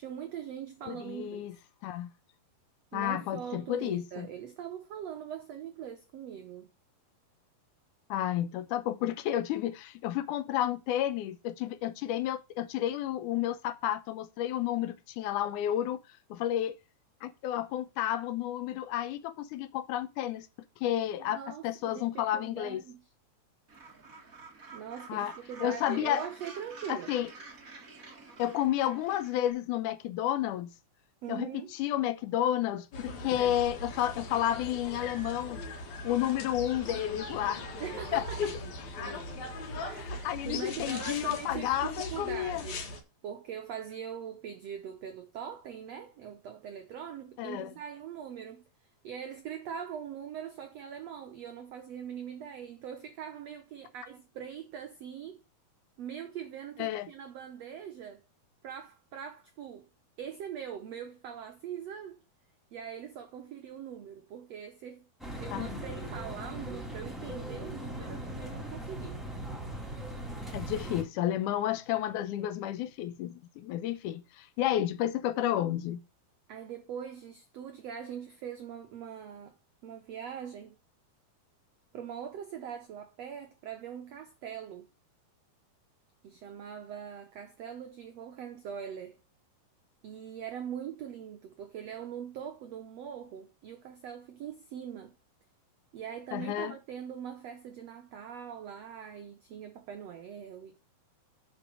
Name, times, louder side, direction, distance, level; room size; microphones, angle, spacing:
voice 1, 0.0-1.6 2.9-6.7 21.2-23.1 24.7-27.1 31.2-31.7 37.8-38.6 39.9-42.9 43.2-48.7 49.0-55.4 56.0-58.2 58.6-59.9 60.2-62.2 62.7-69.2 76.5-79.6 79.8-80.8 81.9-84.9 86.2-89.2 90.0-95.2 95.9-100.8, right 8 dB, 75° right, 1.5 m, -42 dB
voice 2, 0.9-1.6 1.8-2.1 2.9-4.3 8.1-16.0 16.3-16.8 17.2-20.5 20.8-22.8 25.1-25.3 25.6-26.2 26.9-27.3 28.4-30.7 31.3-35.6 36.0-37.8 38.1-38.6 40.0-42.7 47.4-47.7 56.8-57.1 65.5-65.8 70.5-76.0 96.3-96.7, left 12 dB, 75° left, 1.9 m, -31 dB
Gull seagull, 23.7-29.5, right 3 dB, 35° right, 1.6 m, -49 dB
sound 1, 32.9-43.0, left 2 dB, 55° left, 2.7 m, -40 dB
sound 2, 65.2-71.0, right 1 dB, ahead, 0.8 m, -39 dB
10.0 x 4.9 x 6.1 m
omnidirectional pair, 4.3 m